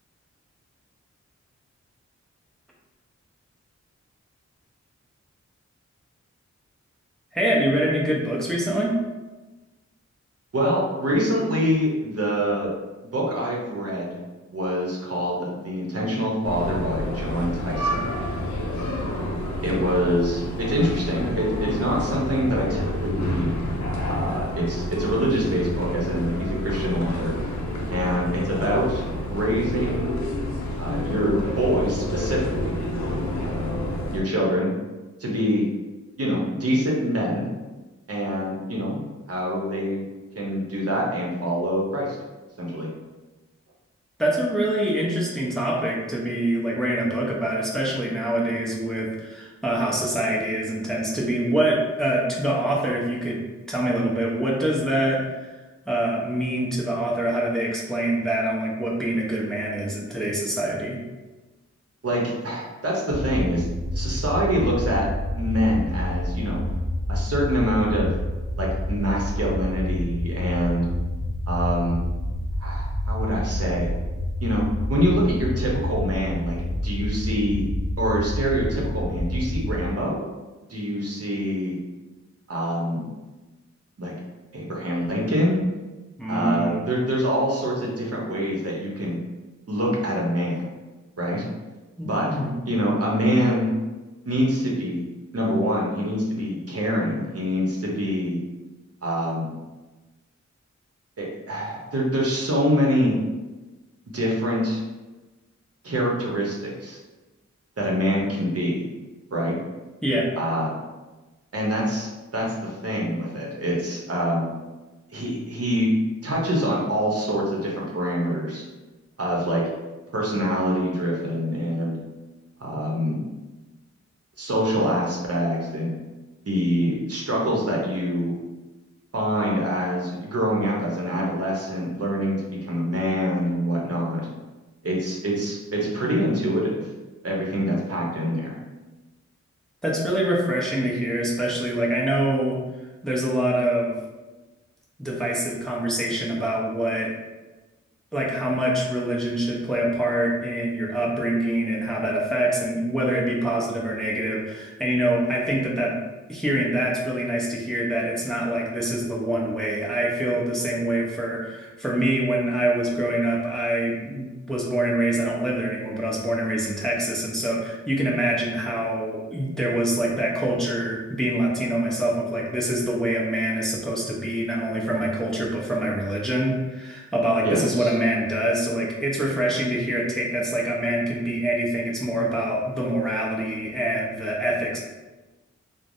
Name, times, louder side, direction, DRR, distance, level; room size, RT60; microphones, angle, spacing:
voice 1, 7.3-9.0 44.2-55.5 55.9-61.0 86.2-86.9 92.0-92.5 110.0-110.3 139.8-142.6 143.0-144.0 145.0-147.1 148.1-156.0 156.3-184.8, right 1 dB, ahead, -4 dB, 0.7 m, -25 dB
voice 2, 10.5-12.7 13.1-14.2 14.5-18.1 19.6-23.5 24.1-27.3 27.9-29.0 29.3-30.1 30.8-32.7 33.4-33.7 34.1-34.7 35.2-35.7 36.2-37.5 38.1-39.0 39.3-40.1 40.3-42.2 42.6-42.9 62.0-63.7 63.9-65.1 65.3-66.6 67.1-68.1 68.6-70.8 71.5-72.0 72.6-73.9 74.4-76.6 76.8-77.7 78.0-80.2 80.7-81.8 82.5-83.0 84.0-84.1 84.5-85.6 86.3-89.2 89.7-90.6 91.2-91.5 92.0-92.3 92.6-93.7 94.2-95.1 95.3-98.4 99.0-99.5 101.2-103.2 104.1-104.8 105.8-107.0 107.8-108.9 109.3-109.6 110.4-110.7 111.5-114.5 115.1-115.9 116.2-118.6 119.2-119.6 120.1-122.0 122.6-123.2 124.4-125.9 126.4-128.4 129.1-134.2 134.8-136.9 137.2-138.6 177.4-177.9, equal, 55° right, -3 dB, 0.8 m, -25 dB
sound 1, 16.4-34.2, left 1 dB, 75° left, 0.5 m, -29 dB
sound 2, 63.1-79.9, left 1 dB, 30° right, 1.0 m, -28 dB
3.2 x 2.1 x 2.6 m, 1.2 s
cardioid pair, 50°, 29 cm